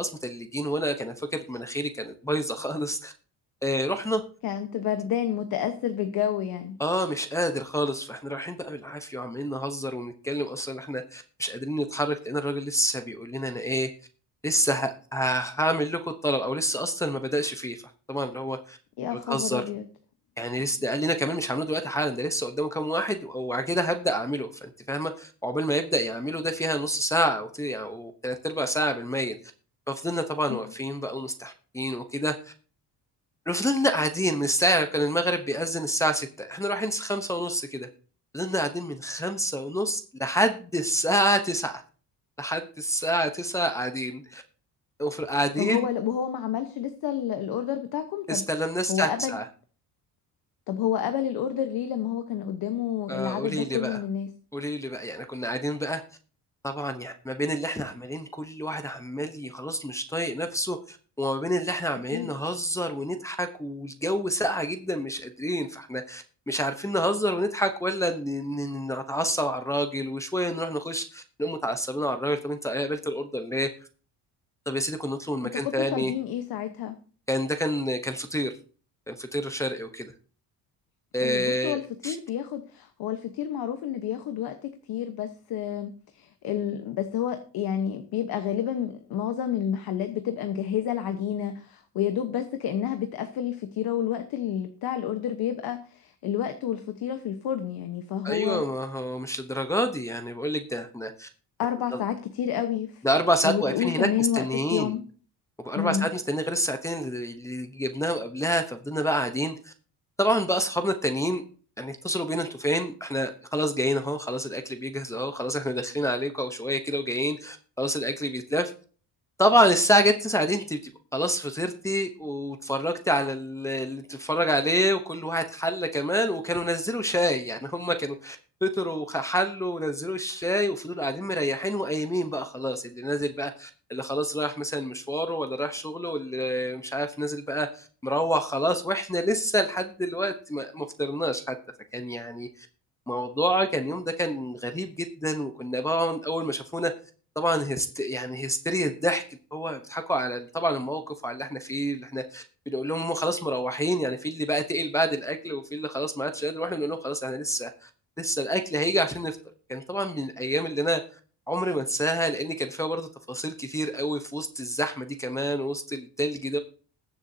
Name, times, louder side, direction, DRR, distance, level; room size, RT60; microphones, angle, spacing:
voice 1, 0.0-3.1 3.6-4.2 6.8-13.9 14.4-17.8 18.1-18.8 19.1-19.6 20.4-29.3 29.9-32.5 33.5-37.9 38.3-41.8 42.4-44.4 45.0-45.9 48.3-49.4 53.1-54.0 54.5-56.0 56.6-73.7 74.7-76.1 77.3-78.5 79.1-80.1 81.1-82.2 98.2-101.3 101.9-102.0 103.0-104.9 105.6-109.7 110.2-111.4 111.8-118.7 119.4-120.8 121.1-141.5 141.9-142.7 143.1-146.9 147.4-149.2 149.5-157.9 158.2-159.4 159.7-161.0 161.5-166.6, equal, 10° left, 8 dB, 0.8 m, -28 dB
voice 2, 4.4-6.8 19.0-19.8 20.6-20.8 30.5-30.7 45.6-48.4 48.9-49.4 50.7-54.3 62.1-62.3 75.4-77.0 81.2-98.6 101.6-103.0 103.4-105.0 105.7-106.1, left 10 dB, 70° left, 7 dB, 1.1 m, -29 dB
21.0 x 7.1 x 2.7 m, 0.40 s
cardioid pair, 155°, 38 cm